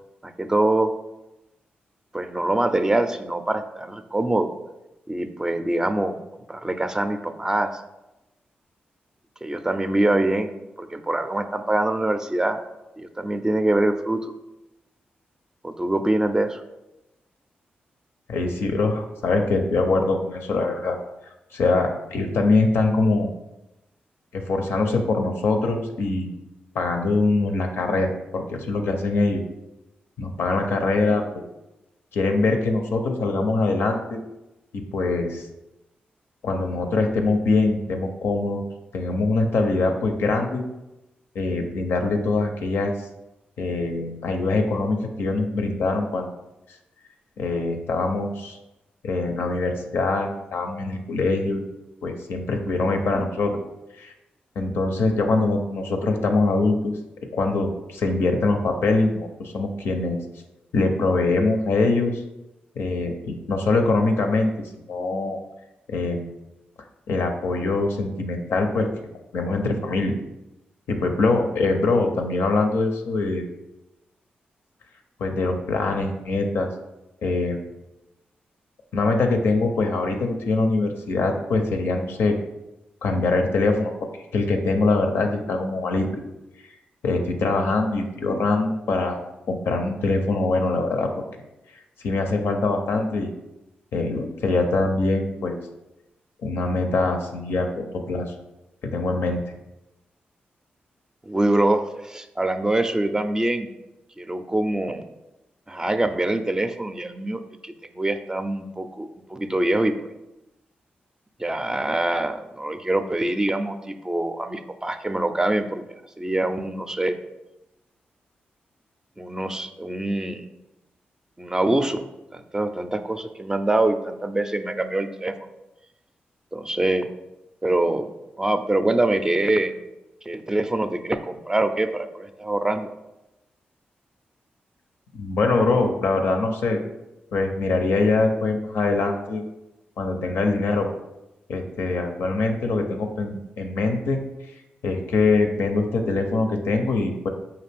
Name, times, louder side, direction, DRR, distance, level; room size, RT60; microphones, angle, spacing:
voice 1, 0.2-0.9 2.1-4.5 5.1-6.2 6.5-7.8 9.4-10.5 10.8-12.6 13.0-14.3 15.6-16.6 101.2-103.7 104.2-105.1 105.7-109.9 111.4-115.9 116.2-117.2 119.2-120.4 121.4-122.1 122.3-125.3 126.5-127.1 127.6-128.1 128.4-129.7 130.3-132.9, right 1 dB, 15° right, 9 dB, 0.4 m, -24 dB
voice 2, 18.3-21.0 21.5-23.3 24.3-26.3 26.7-29.4 30.2-31.2 32.1-34.2 34.7-35.5 36.4-38.6 38.9-40.6 41.3-42.9 43.6-46.3 47.4-48.6 49.0-51.6 52.0-53.6 54.0-54.1 54.6-57.0 57.3-60.2 60.7-62.2 62.8-64.5 64.9-65.4 65.9-66.3 67.1-68.9 69.3-70.2 70.9-73.5 75.2-76.7 77.2-77.6 78.9-82.4 83.0-86.2 86.6-86.7 87.0-91.1 92.0-93.3 93.9-95.6 96.4-98.3 98.8-99.4 135.1-136.8 137.3-139.4 140.0-140.9 141.5-144.2 144.8-147.3, left 3 dB, 80° left, 4 dB, 0.5 m, -23 dB
5.0 x 2.5 x 3.3 m, 0.95 s
cardioid pair, 55°, 4 cm